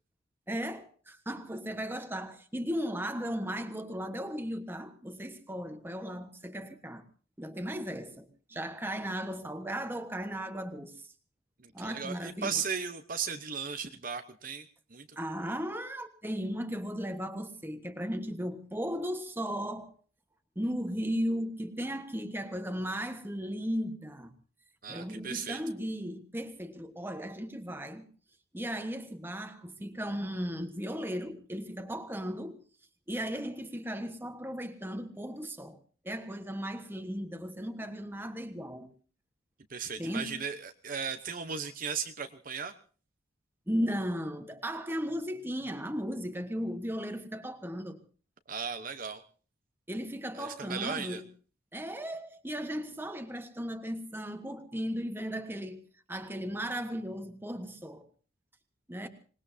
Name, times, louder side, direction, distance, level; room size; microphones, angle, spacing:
voice 1, 0.5-7.0 7.4-11.0 11.7-12.6 15.2-19.9 20.5-24.3 24.9-28.1 28.5-32.6 33.1-35.8 36.0-38.9 40.0-40.4 43.7-48.0 49.9-51.3 51.7-55.8 56.1-58.0 58.9-59.1, equal, 10° right, 1.3 m, -36 dB
voice 2, 11.6-15.2 24.8-25.6 39.7-42.7 48.5-49.2 50.3-51.2, right 6 dB, 45° right, 0.9 m, -36 dB
26.0 x 19.5 x 2.8 m
head